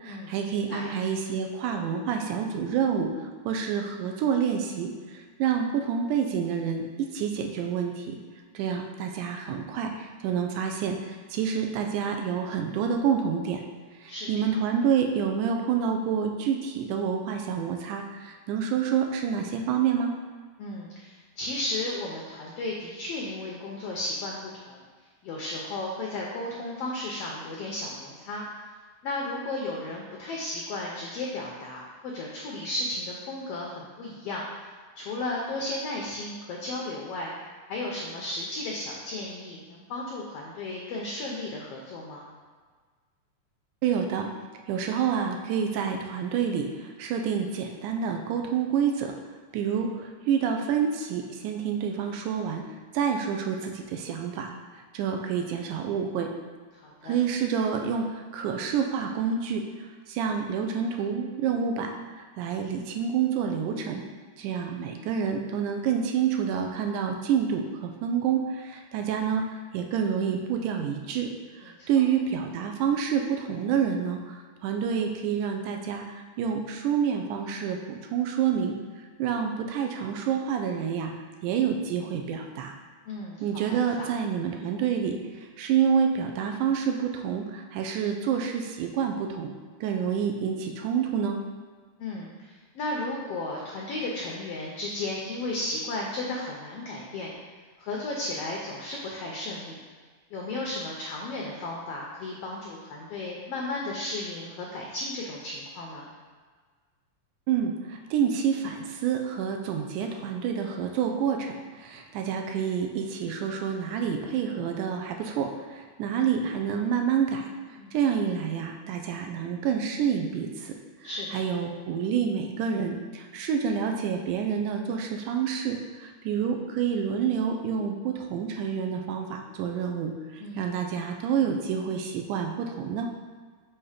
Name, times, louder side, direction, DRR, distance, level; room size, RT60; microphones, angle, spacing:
voice 1, 0.0-8.2 8.5-13.6 14.0-20.1 43.8-44.3 44.7-49.2 49.5-52.6 52.9-56.3 57.0-64.0 64.4-71.3 71.6-81.1 81.4-82.7 83.4-89.6 89.8-91.4 107.5-120.8 121.0-133.1, right 7 dB, 80° right, 3 dB, 2.0 m, -28 dB
voice 2, 14.1-14.6 20.6-24.8 25.2-28.4 29.0-34.4 35.0-37.3 37.7-42.3 56.8-57.2 71.6-71.9 83.1-83.4 83.7-84.1 92.0-97.3 97.8-99.8 100.3-106.1 117.8-117.9 121.0-121.4 130.4-130.6, left 2 dB, 80° left, -2 dB, 1.4 m, -34 dB
6.7 x 2.9 x 4.9 m, 1.5 s
omnidirectional pair, 3.6 m